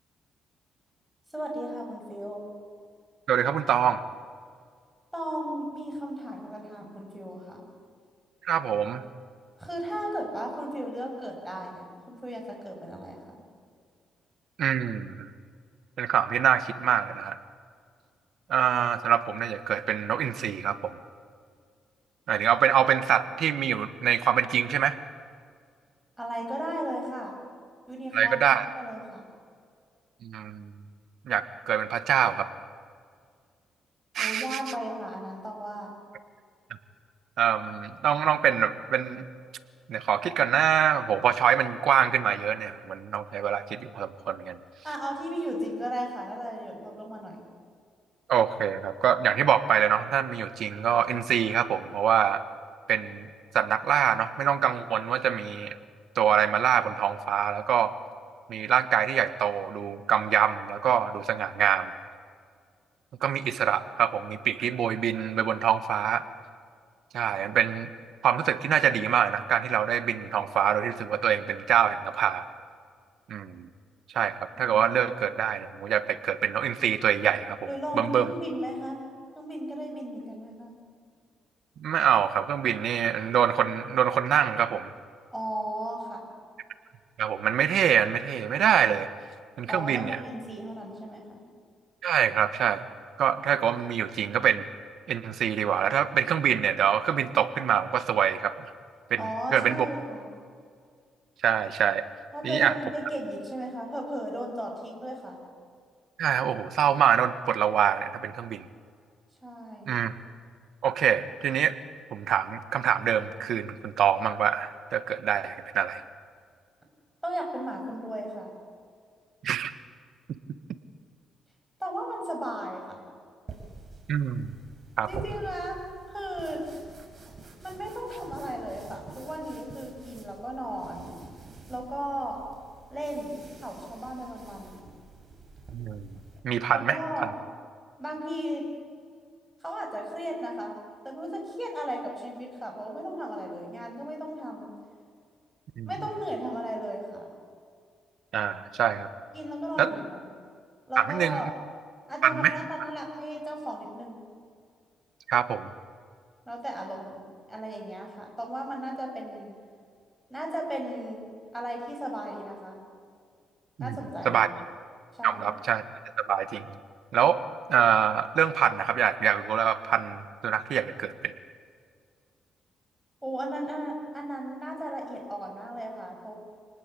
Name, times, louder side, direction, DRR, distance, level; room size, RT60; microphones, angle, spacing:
voice 1, 1.3-2.5 5.1-7.7 9.6-13.4 26.2-27.3 27.9-29.3 34.2-35.9 44.8-47.4 74.6-74.8 77.6-79.0 79.3-80.7 85.3-86.2 89.7-91.4 99.2-100.2 102.3-105.4 109.4-110.0 117.2-118.5 121.8-123.0 125.1-125.8 126.1-126.6 127.6-131.2 131.7-132.4 132.9-134.8 136.7-137.4 138.0-138.6 139.6-140.8 141.0-144.7 145.8-147.3 149.3-150.2 150.9-151.5 152.1-154.3 156.5-157.2 157.5-159.5 160.3-161.2 161.5-162.8 163.8-164.4 165.2-165.5 173.2-176.3, right 1 dB, 5° right, 0 dB, 7.8 m, -35 dB
voice 2, 3.3-4.0 8.4-9.0 14.6-15.3 16.0-17.4 18.5-21.0 22.3-25.0 28.1-28.7 30.2-30.7 31.3-32.5 34.1-34.6 37.4-39.2 39.9-44.6 48.3-52.4 52.9-53.3 53.5-55.8 56.1-57.9 58.5-61.9 63.2-66.2 67.1-67.9 68.2-72.4 73.3-73.7 74.1-77.6 77.9-78.3 81.8-84.9 87.2-89.1 89.6-90.2 92.0-92.8 93.2-94.7 95.1-98.5 99.1-99.9 101.4-102.0 102.4-102.7 106.2-108.7 109.9-110.1 110.8-111.8 112.1-116.0 119.4-119.7 124.1-124.5 125.0-125.1 135.7-136.2 136.4-137.3 145.8-145.9 148.3-149.1 149.8-149.9 151.0-151.5 152.2-152.6 155.3-155.7 163.8-164.0 164.2-164.5 165.2-165.8 166.3-166.7 167.1-167.4 167.7-171.3, right 9 dB, 70° right, 12 dB, 1.5 m, -25 dB
sound 1, 123.5-136.4, right 4 dB, 40° right, 6.6 m, -47 dB
27.5 x 19.5 x 8.5 m, 2.1 s
cardioid pair, 90°, 0 cm